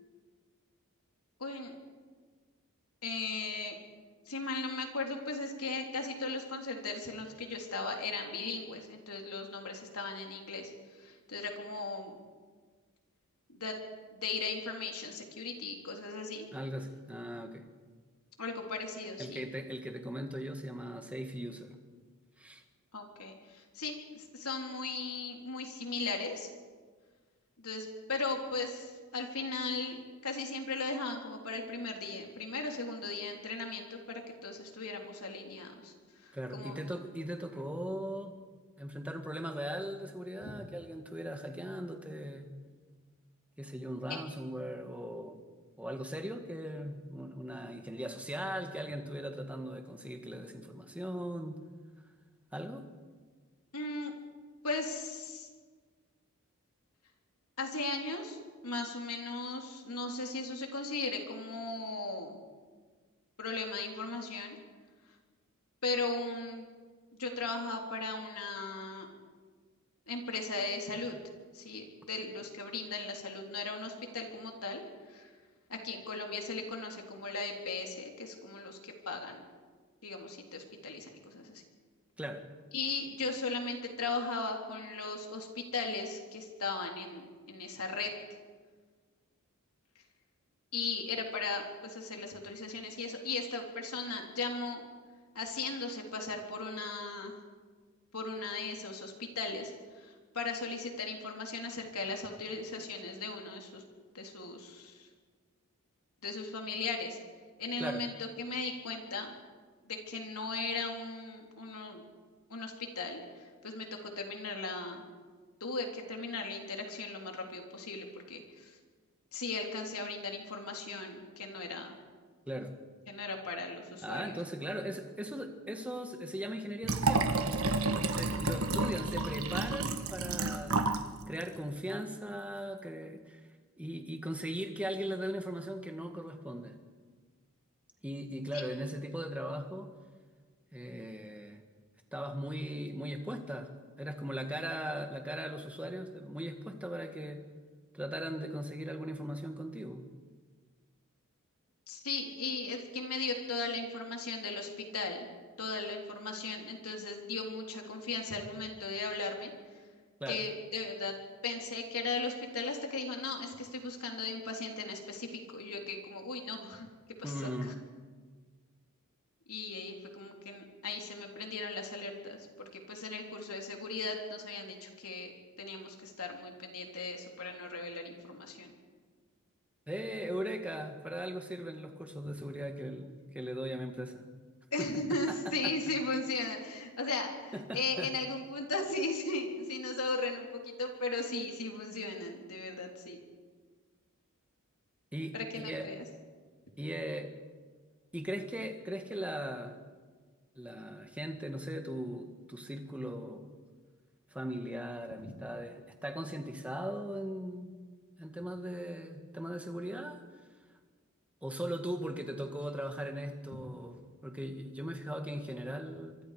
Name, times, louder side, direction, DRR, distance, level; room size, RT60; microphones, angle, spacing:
voice 1, 1.4-1.7 3.0-3.8 4.3-12.2 13.5-13.7 14.1-16.5 18.4-19.4 22.9-26.5 27.6-36.8 40.4-40.5 44.1-44.2 53.7-54.1 54.6-55.5 57.6-62.4 63.4-64.6 65.8-66.7 67.2-69.1 70.1-71.1 71.5-74.8 75.1-75.3 75.7-79.4 80.0-81.6 82.7-88.1 90.7-94.8 95.3-97.4 98.1-103.8 104.1-105.1 106.2-107.2 107.6-109.3 109.8-112.0 112.5-115.0 115.6-118.8 119.3-122.0 123.1-124.4 128.5-128.6 138.5-138.6 151.9-159.8 160.3-161.1 161.4-166.9 167.2-167.7 169.5-175.3 175.6-178.7 184.7-193.2 195.3-196.0 205.2-205.3, left 3 dB, 80° left, 2 dB, 3.5 m, -37 dB
voice 2, 16.5-17.6 19.2-21.8 22.4-22.6 36.3-38.4 38.8-42.5 43.6-45.4 45.8-51.6 52.5-52.9 82.2-82.4 107.8-108.0 122.5-122.7 124.0-127.3 128.1-130.8 131.3-133.4 133.8-136.7 138.0-139.9 140.7-141.6 142.1-143.7 144.0-147.4 147.9-150.1 160.2-160.4 167.2-167.7 179.9-184.3 184.8-184.9 185.3-185.4 185.6-185.7 187.5-188.1 195.1-195.9 196.8-197.3 198.1-199.8 200.6-203.6 204.3-207.7 208.2-210.2 211.4-216.2, equal, 5° right, 4 dB, 1.9 m, -39 dB
Liquid, 126.8-131.1 131.4-131.5, right 3 dB, 65° right, 1.4 m, -31 dB
25.0 x 24.0 x 5.1 m, 1.5 s
head